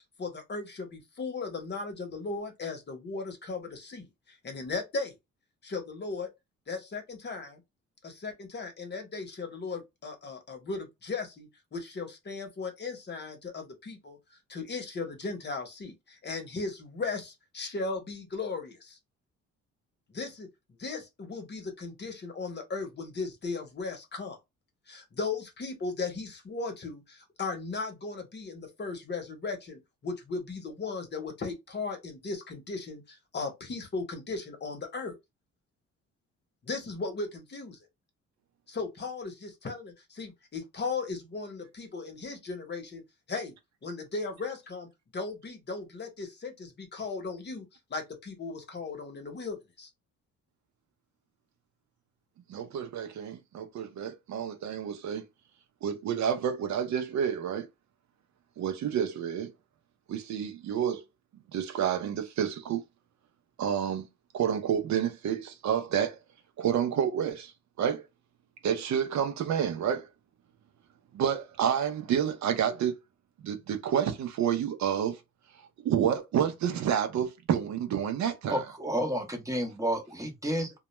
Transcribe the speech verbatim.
For the earth shall be full of the knowledge of the Lord as the waters cover the sea. And in that day shall the Lord, that second time, a second time, in that day shall the Lord uh, uh, uh, root of Jesse, which shall stand for an ensign to, of the people. To it shall the Gentiles seek, and his rest shall be glorious. This, is, this will be the condition on the earth when this day of rest comes. Those people that he swore to are not going to be in the first resurrection, which will be the ones that will take part in this condition, a uh, peaceful condition on the earth. This is what we're confusing. So Paul is just telling them, see, if Paul is warning the people in his generation, hey, when the day of rest comes, don't be, don't let this sentence be called on you like the people was called on in the wilderness. No pushback, King. No pushback. My only thing will say, what, what, I, what I just read, right? What you just read, we see yours describing the physical, um, quote-unquote, benefits of that, quote-unquote, rest, right? That should come to man, right? But I'm dealing, I got the, the, the question for you of, what was the Sabbath doing during that time? Oh, hold on, Kadeem. Well, he did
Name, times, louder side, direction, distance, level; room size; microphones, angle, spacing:
voice 1, 0.2-5.1 5.6-6.3 6.7-7.6 8.0-19.0 20.1-20.5 20.8-24.4 24.9-35.2 36.6-37.8 38.7-43.0 43.3-43.5 43.8-47.6 47.9-49.9, left 4 dB, 35° left, 0.8 m, -37 dB
voice 2, 52.5-55.2 55.8-57.7 58.6-59.5 60.1-61.0 61.5-62.8 63.6-64.1 64.3-66.2 66.6-67.5 67.8-68.0 68.6-70.1 71.1-73.0 73.4-75.2 75.8-78.6, right 8 dB, 70° right, 0.7 m, -29 dB
voice 3, 78.5-80.8, equal, 10° right, 0.8 m, -31 dB
2.2 x 2.1 x 3.0 m
cardioid pair, 90°, 30 cm